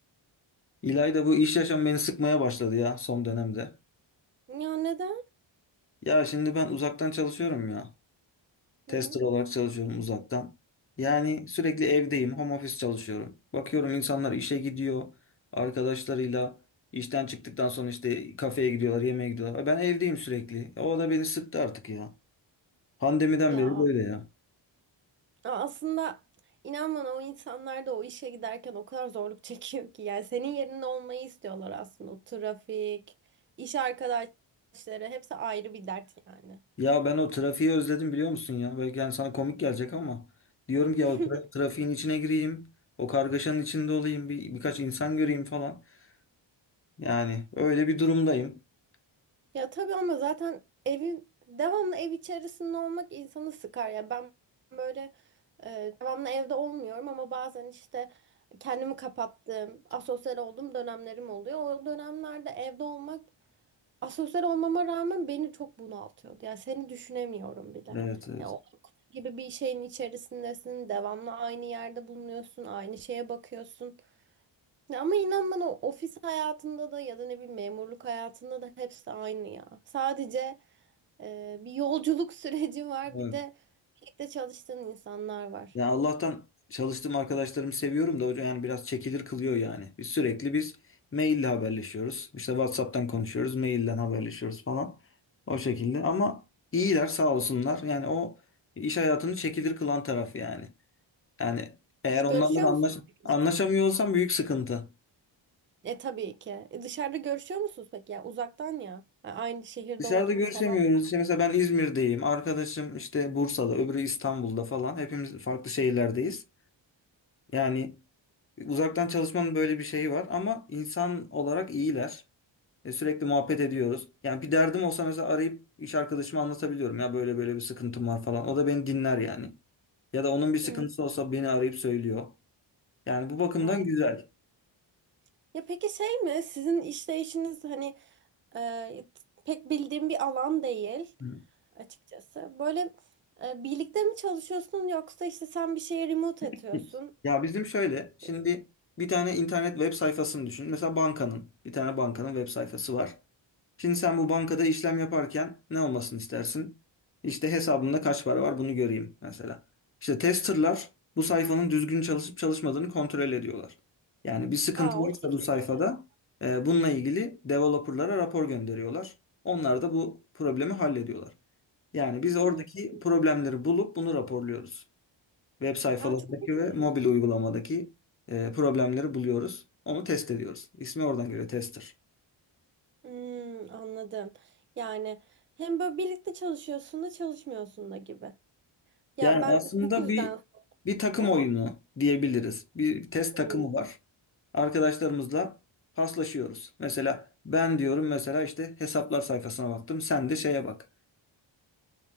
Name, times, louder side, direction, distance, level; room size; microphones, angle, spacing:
voice 1, 0.8-3.7 6.0-7.9 8.9-10.5 11.0-15.1 15.5-16.6 16.9-22.1 23.0-24.3 36.8-40.2 40.7-42.7 43.0-45.8 47.0-48.6 67.9-68.5 83.1-83.3 85.7-86.4 86.7-90.8 91.1-95.0 95.5-96.4 96.7-98.4 98.8-100.7 101.4-101.8 102.0-104.9 110.0-116.4 117.5-118.0 118.6-122.2 122.8-129.5 130.1-132.3 133.1-134.3 141.2-141.4 146.7-146.8 147.2-148.6 149.0-153.2 153.8-156.7 157.2-159.6 160.0-160.9 161.2-163.7 164.2-166.0 166.4-169.1 169.4-171.3 171.9-174.8 175.6-177.9 178.3-181.9 189.2-190.3 190.8-194.0 194.5-195.5 196.0-200.8, left 4 dB, 30° left, 0.8 m, -28 dB
voice 2, 4.5-5.2 8.9-9.2 23.4-23.8 25.4-26.2 26.6-33.0 33.6-34.3 34.7-36.6 41.0-41.4 49.5-50.6 50.9-54.3 54.7-55.1 55.6-58.1 58.6-63.2 64.0-68.0 68.4-68.6 69.1-73.9 74.9-80.6 81.2-83.5 84.0-85.7 102.3-102.8 105.8-110.8 130.6-130.8 133.6-133.8 135.5-138.1 138.5-139.1 139.5-141.1 141.8-142.9 143.4-147.1 164.8-165.2 165.5-165.6 172.4-173.0 176.0-176.1 176.8-176.9 183.0-184.3 184.8-185.2 185.6-188.3 189.2-190.4 191.1-191.3 193.3-193.7, right 7 dB, 25° right, 0.4 m, -34 dB
3.5 x 3.2 x 3.1 m
wide cardioid pair, 135°, 47 cm